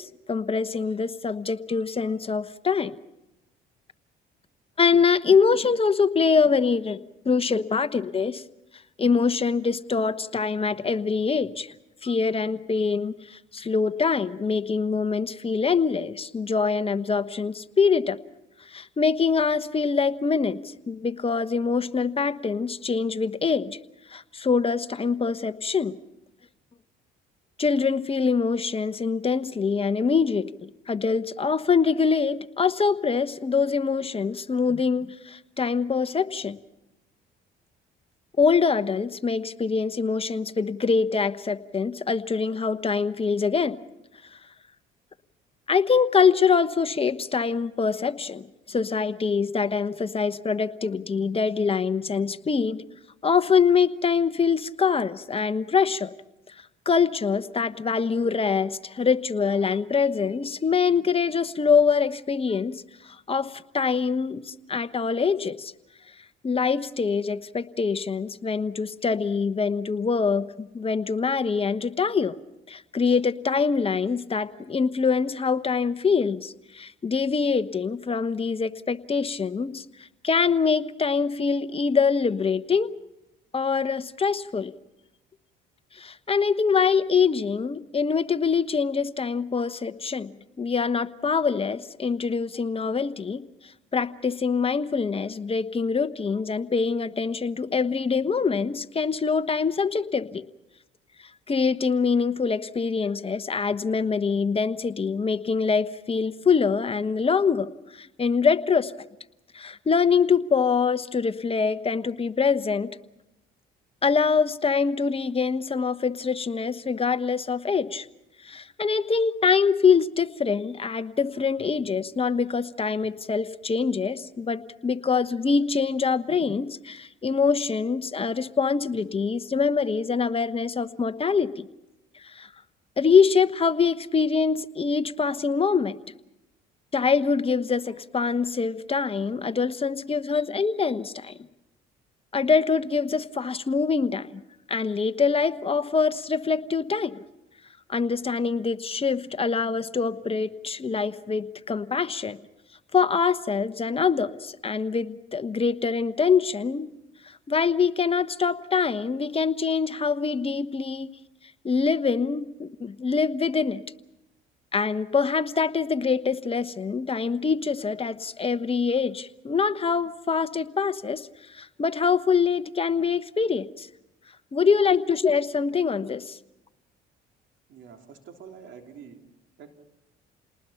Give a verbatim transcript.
compressing the subjective sense of time. And uh, emotions also play a very r- crucial part in this. Emotion distorts time at every age. Fear and pain slow time, making moments feel endless. Joy and absorption speed it up, making hours feel like minutes because emotional patterns change with age. So does time perception. Children feel emotions intensely and immediately. Adults often regulate or suppress those emotions, smoothing time perception. Older adults may experience emotions with greater acceptance, altering how time feels again. I think culture also shapes time perception. Societies that emphasize productivity, deadlines, and speed often make time feel scarce and pressured. Cultures that value rest, ritual, and presence may encourage a slower experience of times at all ages. Life stage expectations, when to study, when to work, when to marry, and retire, created timelines that influence how time feels. Deviating from these expectations can make time feel either liberating or stressful. And I think while aging inevitably changes time perception, we are not powerless. Introducing novelty, practicing mindfulness, breaking routines, and paying attention to everyday moments can slow time subjectively. Creating meaningful experiences adds memory, density, making life feel fuller and longer. In retrospect, learning to pause, to reflect, and to be present allows time to regain some of its richness regardless of age. And I think time feels different at different ages, not because time itself changes, but because we change our brains, emotions, uh, responsibilities, memories, and awareness of mortality. Reshape how we experience each passing moment. Childhood gives us expansive time, adolescence gives us intense time. Adulthood gives us fast moving time, and later life offers reflective time. Understanding this shift allows us to approach life with compassion for ourselves and others and with greater intention. While we cannot stop time, we can change how we deeply live in live within it. And perhaps that is the greatest lesson time teaches us at every age. Not how fast it passes, but how fully it can be experienced. Would you like to share something on this? Yeah, first of all, I agree that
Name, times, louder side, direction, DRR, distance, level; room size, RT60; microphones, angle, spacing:
voice 1, 0.0-2.9 4.8-7.0 7.2-8.4 9.0-11.7 12.0-18.2 18.6-23.8 24.1-25.9 27.6-36.6 38.4-43.8 45.7-52.8 53.2-56.1 56.9-65.7 66.4-72.4 72.7-79.8 80.2-82.9 83.5-84.7 85.9-90.3 90.6-93.4 93.9-100.4 101.5-108.9 109.5-113.0 114.0-118.1 118.4-131.7 132.2-132.5 133.0-136.0 136.9-141.4 142.3-144.4 144.7-147.2 147.9-152.4 152.9-156.9 157.5-161.1 161.6-163.8 164.7-173.9 174.5-176.4, left 5 dB, 25° left, 12 dB, 1.1 m, -24 dB
voice 2, 177.7-179.2 179.6-179.8, right 7 dB, 65° right, 4 dB, 3.4 m, -46 dB
29.0 x 19.5 x 5.8 m, 0.92 s
supercardioid pair, 70°, 21 cm